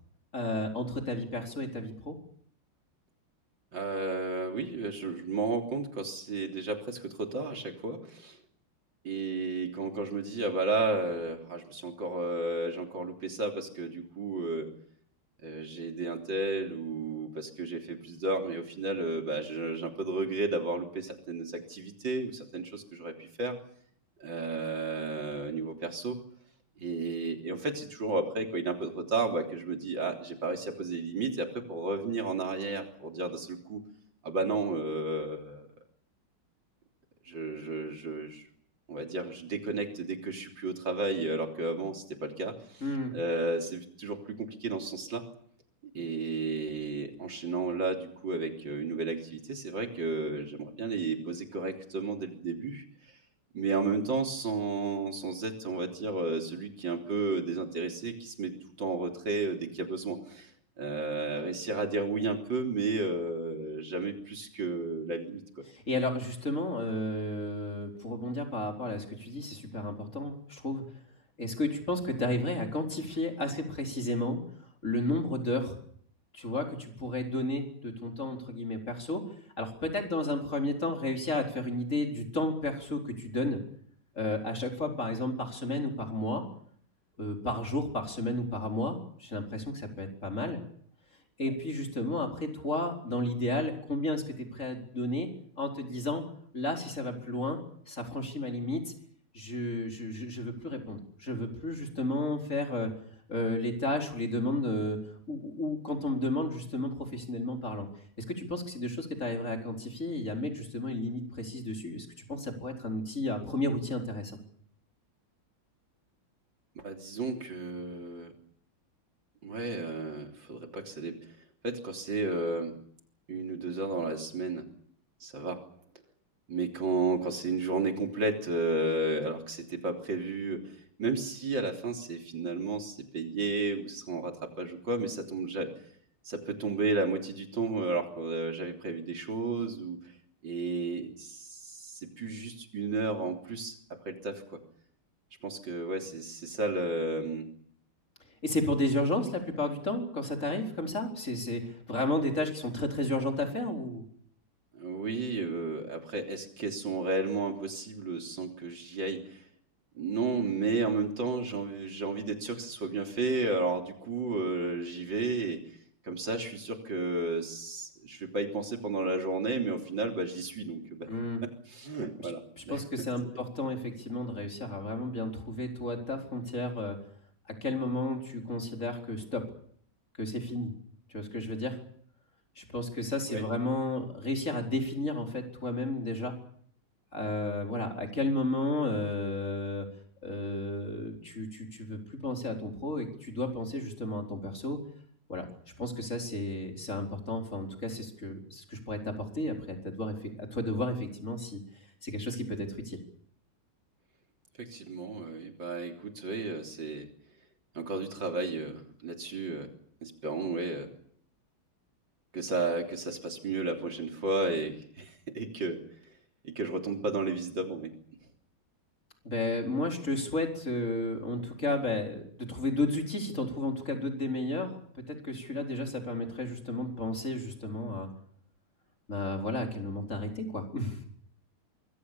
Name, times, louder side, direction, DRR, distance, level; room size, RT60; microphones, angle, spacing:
voice 1, 0.3-2.2 42.8-43.1 65.7-70.8 71.4-74.4 74.8-75.7 76.3-79.2 79.6-83.6 84.2-86.4 87.2-90.6 91.4-95.3 95.6-96.2 96.5-97.6 97.9-98.9 99.3-102.9 103.3-105.0 105.3-107.9 108.3-114.3 148.4-154.0 171.1-171.4 172.2-172.3 172.6-177.0 177.6-179.4 180.2-180.7 181.1-181.8 182.6-186.3 187.1-189.9 190.2-194.8 195.3-195.4 195.8-201.6 202.0-203.0 219.2-224.8 225.1-228.1 229.1-231.0, left 1 dB, 35° left, 2 dB, 4.8 m, -32 dB
voice 2, 3.7-8.4 9.0-14.7 15.4-23.6 24.2-26.2 26.8-33.8 34.2-35.7 37.3-38.4 38.9-42.8 43.1-45.2 45.8-52.8 53.5-60.5 60.8-65.4 116.8-118.3 119.4-121.2 121.6-122.8 123.3-124.7 125.2-125.6 126.5-130.6 131.0-135.7 136.3-140.0 140.4-143.8 144.1-144.4 145.4-147.5 154.7-159.4 159.9-165.6 166.0-171.1 171.7-173.1 183.3-183.4 204.6-207.1 207.7-209.7 210.0-210.9 212.3-215.8 216.4-217.9, right 3 dB, 55° right, 3 dB, 4.1 m, -33 dB
25.0 x 23.5 x 7.1 m, 0.62 s
omnidirectional pair, 2.4 m